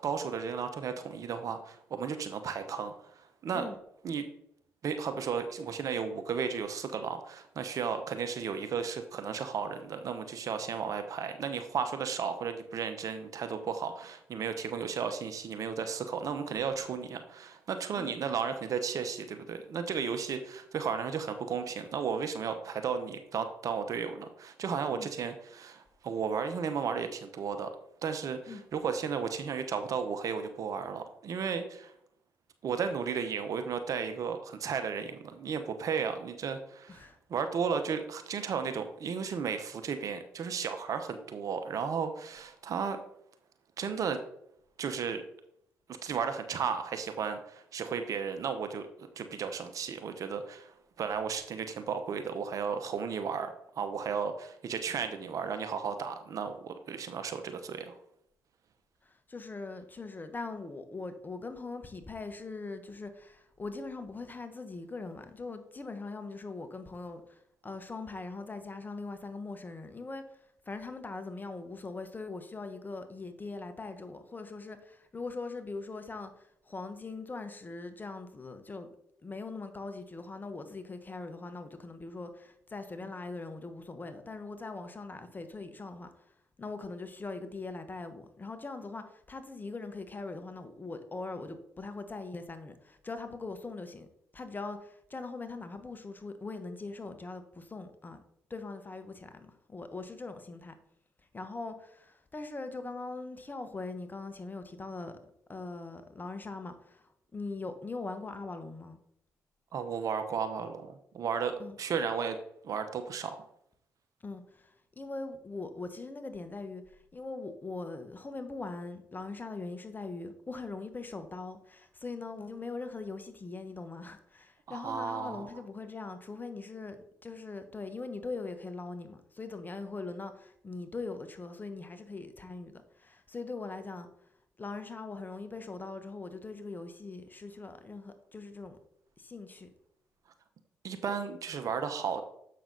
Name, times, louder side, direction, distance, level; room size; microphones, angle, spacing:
voice 1, 0.0-3.7 4.0-4.3 4.8-27.7 28.0-31.9 32.6-43.0 43.8-44.2 44.8-45.2 46.0-48.9 49.2-58.0 109.7-112.4 112.6-113.4 124.7-125.5 140.8-142.2, right 6 dB, 60° right, 0.9 m, -34 dB
voice 2, 59.0-70.2 70.7-78.9 79.2-86.1 86.6-94.1 94.3-98.2 98.5-100.8 101.3-105.2 105.5-109.0 111.6-111.8 114.2-116.8 117.1-134.1 134.6-138.8 139.2-139.7, left 3 dB, 30° left, 1.2 m, -41 dB
7.4 x 6.0 x 4.0 m
hypercardioid pair, 50°, 7 cm